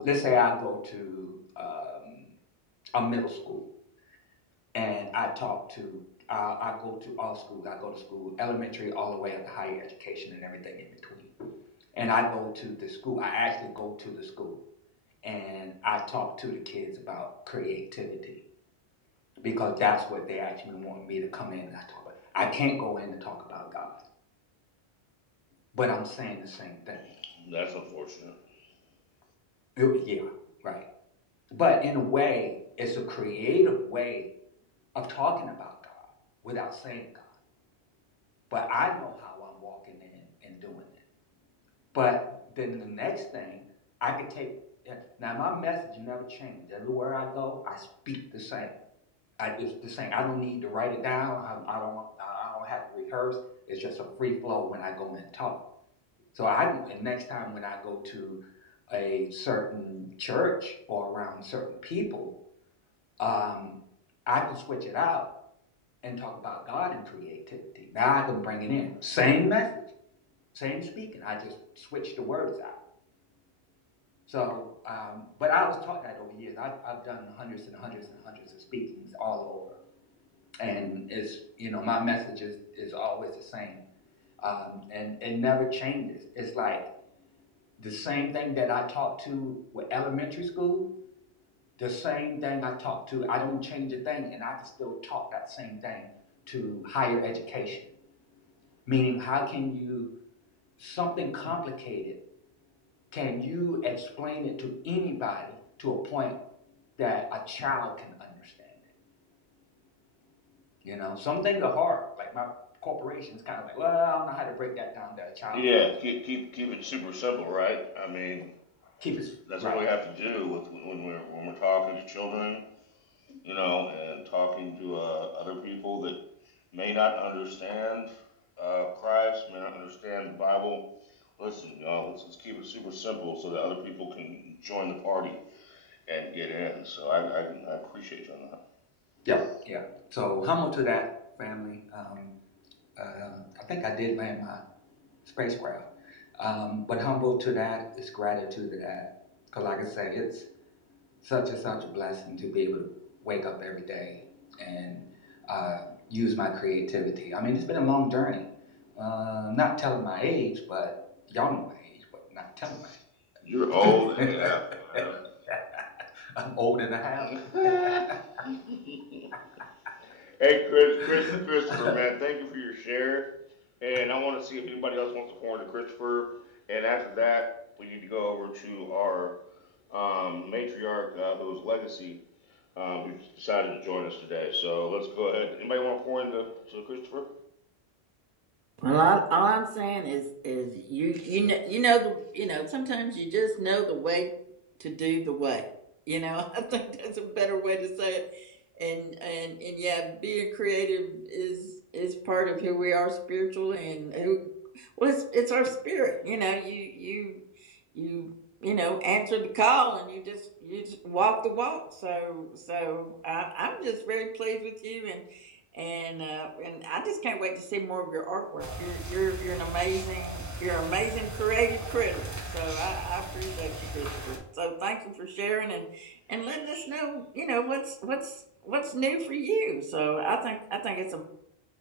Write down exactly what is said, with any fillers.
let's say I go to um, a middle school and I talk to, uh, I go to all schools, I go to school, elementary all the way up to higher education and everything in between. And I go to the school, I actually go to the school and I talk to the kids about creativity because that's what they actually want me to come in and I talk about. I can't go in and talk about God, but I'm saying the same thing. That's unfortunate. Yeah, right. But in a way, it's a creative way of talking about God without saying God. But I know how I'm walking in and doing it. But then the next thing, I can take, now my message never changed. Everywhere I go, I speak the same. I, it's the same. I don't need to write it down. I, I don't I don't have to rehearse. It's just a free flow when I go and talk. So I, and next time when I go to a certain church or around certain people, um, I can switch it out and talk about God and creativity. Now I can bring it in. Same message, same speaking. I just switch the words out. So, um, but I was taught that over years. I've, I've done hundreds and hundreds and hundreds of speakings all over. And it's, you know, my message is, is always the same. Um, and it never changes. It's like the same thing that I taught to with elementary school, the same thing I talk to, I don't change a thing, and I can still talk that same thing to higher education. Meaning, how can you, something complicated, can you explain it to anybody to a point that a child can understand it? You know, some things are hard, like my corporation's kind of like, well, I don't know how to break that down to a child. Yeah, keep keep keep it super simple, right? I mean, keep it. That's right. What we have to do with when we're when we're talking to children, you know, and talking to uh, other people that may not understand uh, Christ, may not understand the Bible. Listen, you know, let's, let's keep it super simple so that other people can join the party and get in. So I I, I appreciate you on that. Yeah, yeah. So humble to that family. Um, Uh, I think I did land my spacecraft, um, but humble to that is gratitude to that. Because like I said, it's such and such a blessing to be able to wake up every day and uh, use my creativity. I mean, it's been a long journey. Uh, not telling my age, but y'all know my age, but not telling my age. You're old and a half. I'm old and a half. Hey, Chris, Chris, Christopher, man, thank you for your share. And I want to see if anybody else wants to pour into Christopher. And after that, we need to go over to our um, matriarch, uh, whose legacy um, we've decided to join us today. So let's go ahead. Anybody want to pour into to Christopher? Well, all, all I'm saying is, is you, you know, you know, the, you know, sometimes you just know the way to do the way. You know, I think that's a better way to say it. And, and and yeah, being creative is is part of who we are spiritually, and who well, it's it's our spirit. You know, you you you you know answer the call, and you just you just walk the walk. So so I, I'm just very pleased with you, and and uh, and I just can't wait to see more of your artwork. You're you're you're an amazing you're an amazing creative critter. So I, I appreciate you, Christopher. So thank you for sharing and and letting us know. You know what's what's. What's new for you? So I think I think it's a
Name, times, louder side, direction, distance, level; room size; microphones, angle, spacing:
voice 1, 0.0-2.3 2.9-3.6 4.7-6.0 6.3-11.5 11.9-14.6 15.2-18.4 19.4-22.0 22.3-23.9 25.7-27.0 29.8-30.3 30.6-30.8 31.5-34.3 34.9-36.0 36.4-37.2 38.5-40.8 41.9-43.6 44.0-44.5 44.8-48.7 49.4-53.4 53.7-55.6 56.3-58.4 58.9-62.3 63.2-63.8 64.3-65.3 66.0-69.8 70.5-72.7 74.3-78.4 78.7-79.7 80.5-83.8 84.4-86.8 87.8-90.8 91.8-96.1 96.5-97.8 98.9-100.1 100.8-102.2 103.1-106.3 107.0-108.7 110.8-112.5 112.8-115.6 119.0-119.3 119.6-119.8 139.2-139.8 140.1-141.1 141.4-142.3 143.0-144.6 145.4-149.1 149.5-150.4 151.2-152.9 153.2-158.7 158.9-160.9 161.3-163.0 163.8-164.5 164.9-165.8 166.1-167.3 171.0-171.4 171.7-171.9, left 4 dB, 85° left, 1.1 m, -31 dB
voice 2, 27.2-28.3 115.5-118.5 119.5-122.7 123.3-126.2 126.7-128.2 128.6-130.8 131.4-138.6 163.4-164.6 164.9-165.1 167.2-168.2 168.4-169.3 170.0-173.4 173.8-176.4 176.7-179.4 179.9-182.2 182.8-187.3, left 5 dB, 60° left, 0.6 m, -30 dB
voice 3, 188.8-194.3 194.8-195.7 196.1-204.4 204.7-207.4 207.7-208.3 208.6-231.2, right 4 dB, 60° right, 0.6 m, -29 dB
sound 1, 218.6-224.4, right 1 dB, 30° right, 0.3 m, -37 dB
5.0 x 2.9 x 3.3 m
omnidirectional pair, 1.1 m